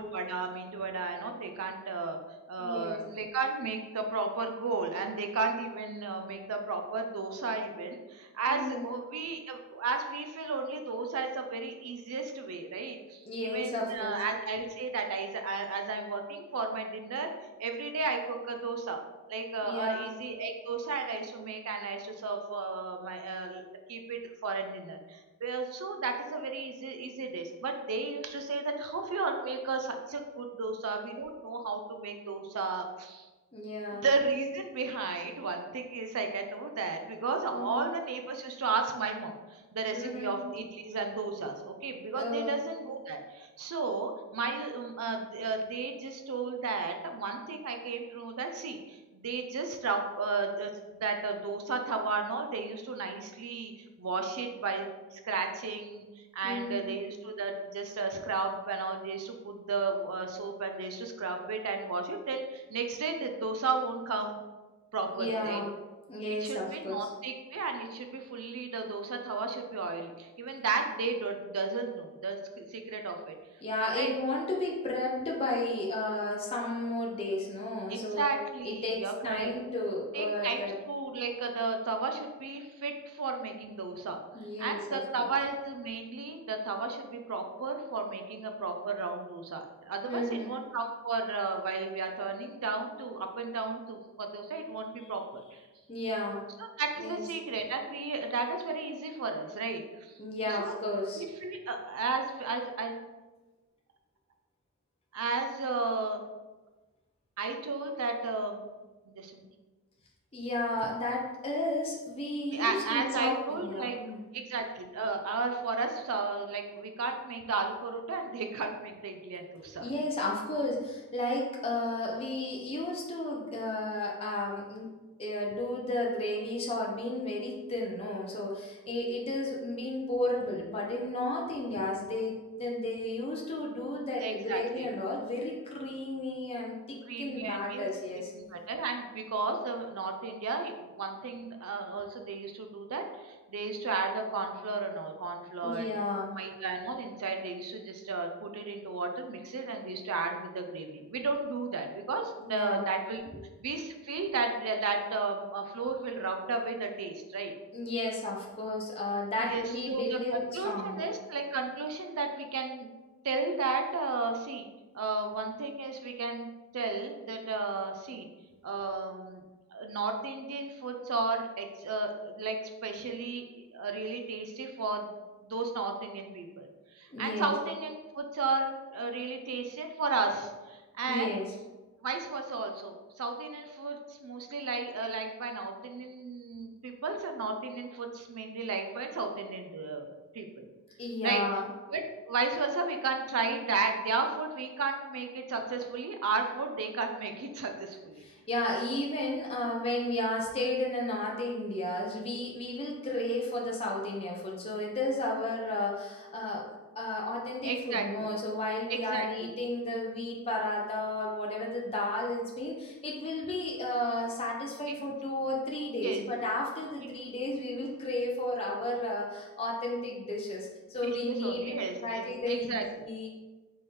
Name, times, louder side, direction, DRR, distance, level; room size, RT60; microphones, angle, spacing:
voice 1, 0.0-2.2 2.5-17.3 17.6-19.0 19.3-23.6 23.9-33.3 34.0-53.7 54.0-64.4 64.9-65.6 66.4-73.3 73.9-74.1 77.9-79.7 80.1-84.2 84.6-95.4 96.8-100.1 100.5-100.8 101.2-103.0 105.1-106.2 107.4-108.7 109.1-109.5 112.5-114.0 114.3-119.9 134.2-134.9 137.1-137.9 138.3-145.9 146.4-153.2 153.6-157.5 159.4-162.9 163.2-164.7 164.9-166.5 166.7-168.3 168.6-169.4 169.7-175.1 175.4-176.7 177.0-181.3 182.0-190.1 190.3-190.7 191.2-191.4 191.9-198.2 207.6-208.1 208.9-209.5 214.9-215.0 216.0-216.2 217.0-217.2 221.0-222.8, right 4 dB, 90° right, 5 dB, 0.6 m, -34 dB
voice 2, 2.6-3.0 8.5-8.9 13.3-14.2 19.6-20.1 33.5-34.1 37.5-37.8 39.9-40.4 42.1-42.5 56.4-56.9 65.1-65.7 66.1-67.1 73.6-78.3 78.6-80.8 84.3-85.3 90.1-90.6 95.9-96.4 97.0-97.2 100.2-101.2 110.3-114.2 119.8-124.9 125.2-138.3 145.6-146.3 152.4-152.9 157.7-161.1 177.1-177.5 181.1-181.5 191.0-191.7 198.2-221.7 222.0-223.3, left 1 dB, 25° left, -1 dB, 0.6 m, -33 dB
4.3 x 3.6 x 3.2 m, 1.2 s
head